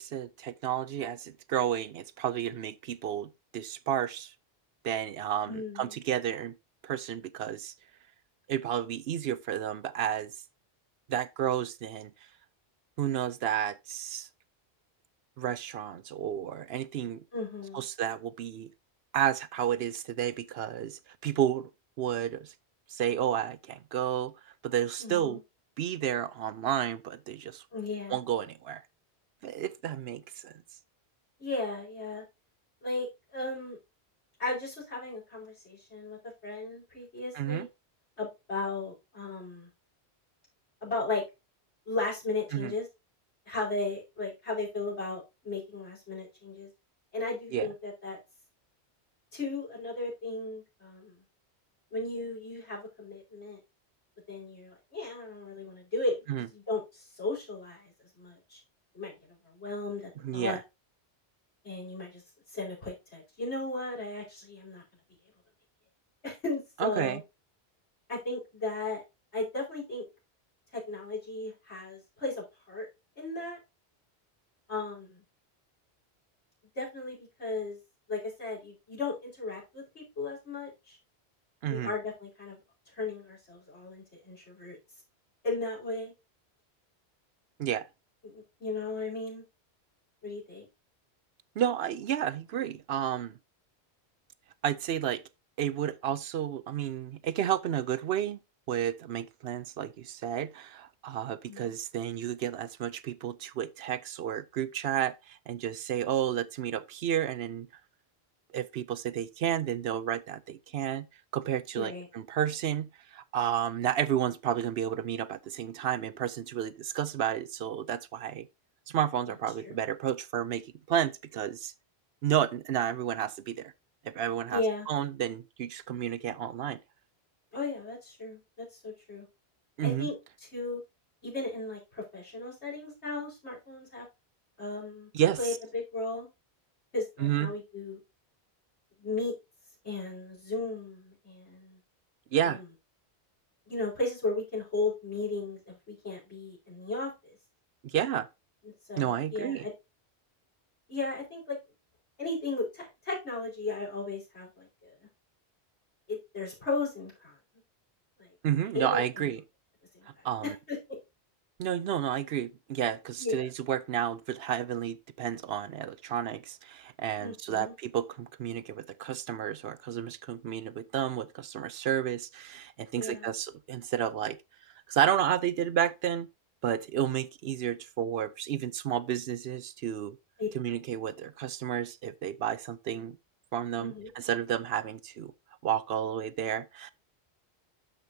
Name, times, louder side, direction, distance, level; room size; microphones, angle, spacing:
voice 1, 0.0-4.3 4.8-6.5 6.8-7.7 8.5-10.3 11.1-12.1 13.0-14.3 15.4-17.2 17.7-18.7 19.1-21.7 22.0-22.5 22.9-24.3 24.6-25.4 25.8-27.6 28.1-28.8 29.4-30.5 37.3-37.7 42.5-42.7 47.5-47.7 56.3-56.5 60.2-60.6 66.8-67.2 81.6-81.9 87.6-87.9 91.6-93.4 94.6-95.2 95.6-98.4 98.7-107.7 108.5-111.1 111.3-118.5 118.9-121.7 122.2-123.7 124.0-124.6 124.9-126.8 129.8-130.1 135.1-135.6 137.2-137.5 142.3-142.6 147.8-148.3 149.0-149.7 158.4-159.4 160.2-160.5 161.6-174.4 174.9-176.3 176.6-180.2 180.5-183.2 183.5-185.3 185.6-186.9, right 10 dB, 70° right, 0.8 m, -31 dB
voice 2, 5.5-6.0 17.3-17.9 25.0-25.4 27.7-28.2 31.4-32.2 32.8-33.1 33.3-33.8 34.4-37.6 38.2-39.7 40.8-41.2 41.9-42.9 43.5-46.7 47.1-48.2 49.3-51.2 51.9-53.6 54.3-56.2 56.5-58.6 58.9-59.1 59.5-60.6 61.6-62.2 62.5-64.8 66.2-67.2 68.1-69.0 69.3-70.0 70.7-72.9 73.2-73.6 74.7-75.2 76.8-77.8 78.1-81.0 81.7-82.6 83.0-84.8 85.4-86.1 88.2-89.4 90.2-90.7 101.5-101.7 111.7-112.1 119.3-119.4 119.6-119.8 124.5-124.9 127.5-129.3 129.8-130.1 130.5-130.8 131.2-134.1 134.6-135.1 135.4-136.3 136.9-138.0 139.0-139.3 139.8-141.8 142.5-142.6 143.7-147.3 148.9-149.7 150.9-151.6 152.2-154.9 156.1-157.4 158.2-158.3 158.7-159.3 159.9-160.1 160.4-160.8 163.2-163.5 167.2-167.7 172.9-173.3 180.4-180.8 183.8-184.1, left 3 dB, 90° left, 5.3 m, -35 dB
12.5 x 5.2 x 2.7 m
omnidirectional pair, 1.1 m